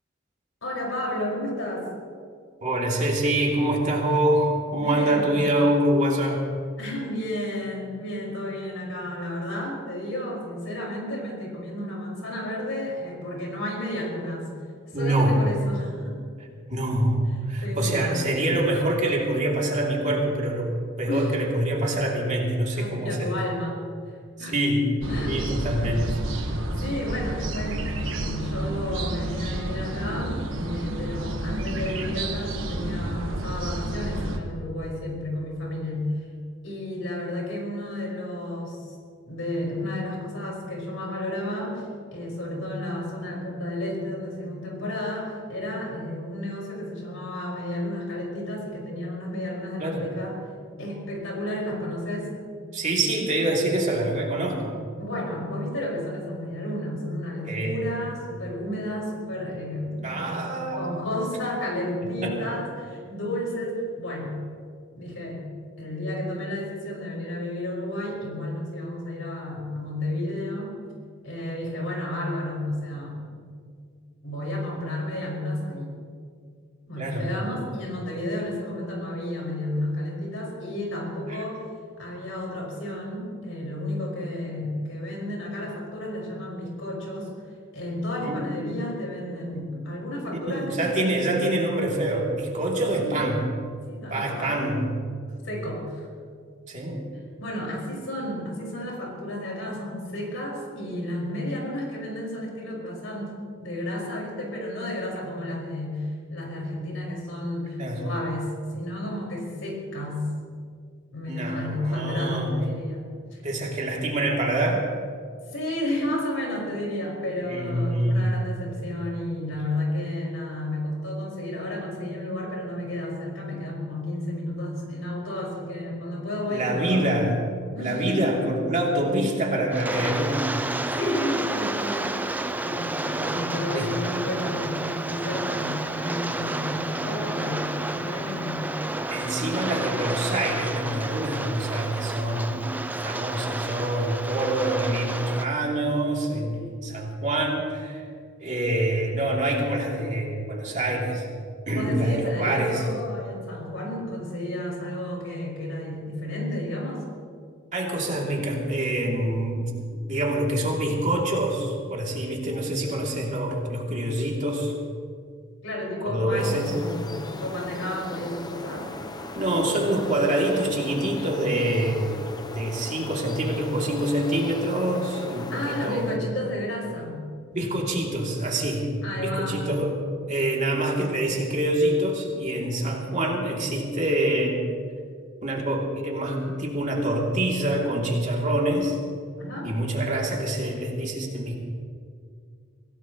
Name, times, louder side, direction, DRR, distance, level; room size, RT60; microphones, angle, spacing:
voice 1, 0.6-1.9 4.8-5.4 6.8-14.5 14.9-16.2 17.6-18.4 21.0-21.3 22.7-23.8 24.4-24.6 25.1-25.5 26.4-36.1 36.6-39.0 39.3-41.9 42.1-50.4 50.8-52.3 55.0-64.4 64.9-65.4 65.8-70.8 71.2-73.3 74.2-75.9 76.9-81.6 82.0-87.3 87.7-91.3 92.8-93.2 93.9-94.7 95.4-96.1 97.4-110.2 111.1-113.4 115.5-127.2 127.7-128.3 130.9-138.6 151.7-157.0 165.6-168.9 175.5-177.2 179.0-179.7 189.4-189.7, left 1 dB, 90° left, -2 dB, 5.3 m, -32 dB
voice 2, 2.6-6.4 14.9-15.4 16.7-23.3 24.4-26.2 49.8-50.1 52.7-54.8 57.4-57.8 60.0-60.9 62.2-62.6 77.0-77.3 81.3-81.4 88.2-88.7 89.5-89.6 90.5-93.5 94.1-95.0 96.7-97.0 107.8-108.0 111.3-112.5 113.4-114.9 117.4-118.4 126.5-127.4 127.8-130.5 133.7-133.9 139.1-142.7 143.0-148.0 148.4-151.2 151.7-152.8 157.7-159.7 160.1-164.7 166.0-166.7 169.3-176.1 177.5-178.9 179.2-180.0 180.3-184.6 185.4-189.0 189.6-191.6, right 1 dB, 40° right, -2 dB, 2.9 m, -25 dB
sound 1, 25.0-34.4, right 1 dB, 85° right, 1.4 m, -30 dB
Rain, 129.7-145.5, right 2 dB, 10° right, 0.5 m, -31 dB
sound 2, 166.4-176.2, left 2 dB, 20° left, 0.7 m, -38 dB
25.0 x 17.0 x 3.1 m, 2.2 s
head